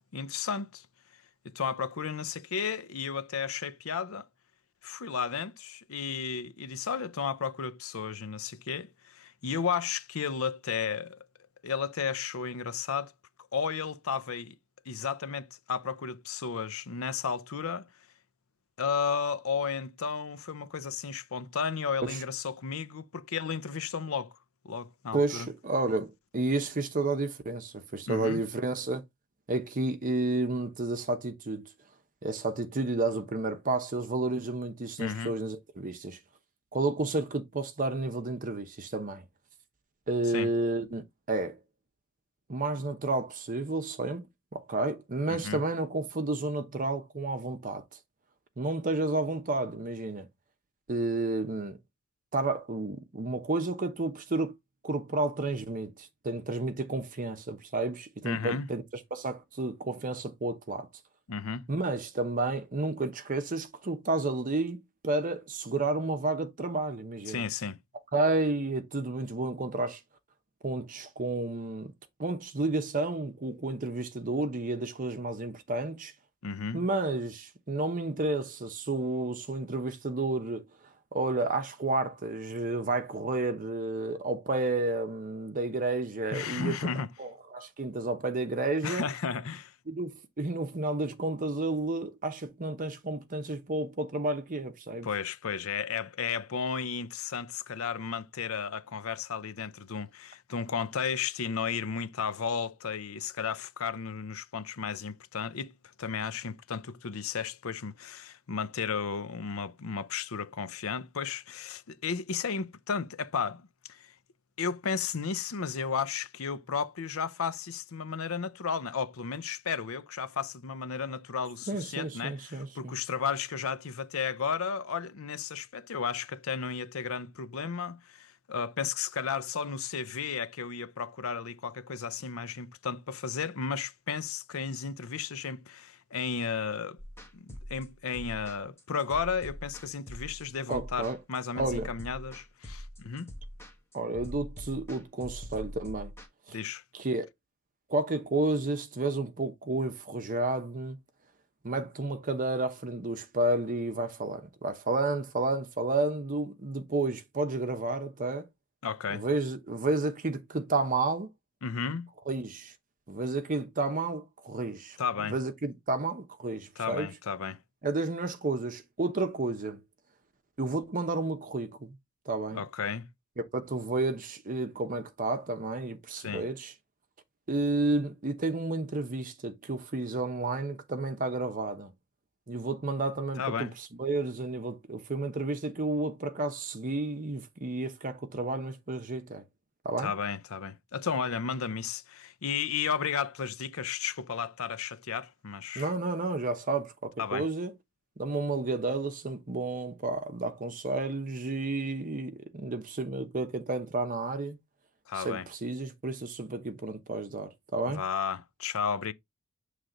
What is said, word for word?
interessante. Estão à procura não sei quê, e eu até achei piada. Fui lá dentro e, e disse, olha, estão à procura de pessoas e não sei quê. E eu acho que ele até, ele até achou engraçado, porque ou ele estava exatamente à procura de pessoas nessa altura, ah, ou então foi uma coisa assim espontânea, ou ele Pois, engraçou comigo, porque ele entrevistou-me logo, logo na pois, altura. olha, e isso fez toda a diferença. Fez toda a Uhum, diferença aqui, eh, tens essa atitude. Essa atitude e dás o primeiro passo, eles valorizam muito isso nas pessoas uhum, nas entrevistas. Qual é o conselho que eu te posso dar a nível de entrevistas também? sim, Eh, é o mais natural possível, sempre, ok? Mas uhum, também não confundas o natural com a vontade. Não estejas à vontade, imagina. eh, tar a- uma coisa é o que a tua postura corporal transmite. Tem de transmitir confiança, percebes? E tem, de- uhum, tem de transpassar confiança para o outro lado. uhum, Mas também nunca te esqueças que tu estás ali para segurar uma vaga de trabalho, sim, imagina. sim, Ok, é tudo muito bom encontrar pontos com pontos de ligação com, com o entrevistador e é das coisas mais importantes, uhum, mas não me interessa se o, se o entrevistador, olha, às quartas eh, vai correr eh, ao pé hum, da igreja e eu também corro às quintas ao pé da igreja. E no, e no final das contas ele acha que não tens competências para o, para o trabalho que é, percebes? Pois, pois, é, é, é bom e interessante se calhar manter a, a conversa ali dentro de um, de um contexto e não ir muito à volta e se calhar focar no- nos pontos mais importantes. E também acho importante o que tu disseste, depois m- manter o- uma, uma postura confiante. Pois, i- isso é importante. Epá, eu penso nisso, mas eu acho que eu próprio já faço isso de uma maneira natural, né? Ou pelo menos espero eu que já faça de uma maneira natural o Sim, sim, suficiente, né? sim, sim, Porque sim. os trabalhos que eu já tive até agora, olha, nesse aspecto eu acho que até não ia ter grande problema. Ah, penso que se calhar só no C V é que eu ia procurar ali qualquer coisa assim mais importante para fazer, mas penso que em entrevistas em, em, ah, em, em, ah, por agora eu penso que as entrevistas devam Ok. estar mais ou menos Olha, encaminhadas. Uhum. olha, eu dou-te outro conselho também, Diz. que é qualquer coisa, se estiveres um pouco enferrujado, mete-te uma cadeira à frente do espelho e vai falando. Vai falando, falando, falando. Depois podes gravar até. Ok. Vês, vês aquilo que está mal, Uhum. corrige. Vês aquilo que está mal, corrige. Tá bem, Vês aquilo que está mal, corrige, tá bem, percebes? tá bem. É das melhores coisas. Outra coisa, eu vou-te mandar o meu currículo, está bem? Ok, É para tu veres eh, como é que está também e sim. perceberes. Eh, E tenho uma entrevista que eu fiz online que também está gravada. E eu vou-te mandar também Tá para tu bem. perceberes a nível. de- Foi uma entrevista que eu por acaso segui e e ia ficar com o trabalho, mas depois rejeitei. Está Tá bem? bem, tá bem. Então, olha, manda-me isso. E, e obrigado pelas dicas. Desculpa lá de estar a chatear, mas Não, não, não, já sabes, qualquer tá bem. coisa, dá-me uma ligadela, sempre bom para dar conselhos e ainda por cima que é quem está a entrar na área, Tá sei que bem. precisas, por isso eu sou sempre aqui pronto para ajudar, está bem? Vá, tchau, obrigado.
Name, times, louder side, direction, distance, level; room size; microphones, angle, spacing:
voice 1, 0.1-0.9 1.4-4.3 4.8-11.2 11.6-13.1 13.5-14.6 14.9-17.9 18.8-24.3 24.6-25.5 28.1-28.4 35.0-35.3 40.3-40.5 45.3-45.6 58.2-58.7 61.3-61.6 67.3-67.8 76.4-76.8 86.3-87.1 88.8-89.7 95.0-114.1 114.6-137.0 137.3-143.3 146.5-146.8 158.8-159.2 161.6-162.1 165.0-165.4 166.8-167.6 172.5-173.1 176.2-176.5 183.4-183.7 190.0-195.9 197.2-197.5 205.1-205.4 207.9-209.1, left 6 dB, 80° left, 0.6 m, -33 dB
voice 2, 25.1-29.0 29.5-31.7 32.2-36.2 36.7-39.2 40.1-41.6 42.5-44.3 44.5-47.8 48.6-50.3 50.9-51.8 52.3-54.5 54.8-58.8 59.1-60.9 61.7-67.5 68.1-70.0 70.6-71.9 72.2-76.1 76.7-80.7 81.1-89.0 89.9-95.1 121.7-122.9 140.7-141.2 141.6-141.9 143.9-146.1 146.5-146.6 146.9-147.3 147.9-151.0 151.6-158.4 159.1-161.3 162.3-162.7 163.1-165.0 165.3-167.1 167.8-169.8 170.6-172.0 172.3-172.6 173.4-176.7 177.5-181.9 182.5-183.7 184.0-189.4 189.8-190.1 195.8-197.7 198.2-204.6 205.1-208.0, right 2 dB, 40° right, 0.8 m, -31 dB
sound 1, 137.0-146.3, equal, 10° left, 1.4 m, -43 dB
7.6 x 3.3 x 3.8 m
head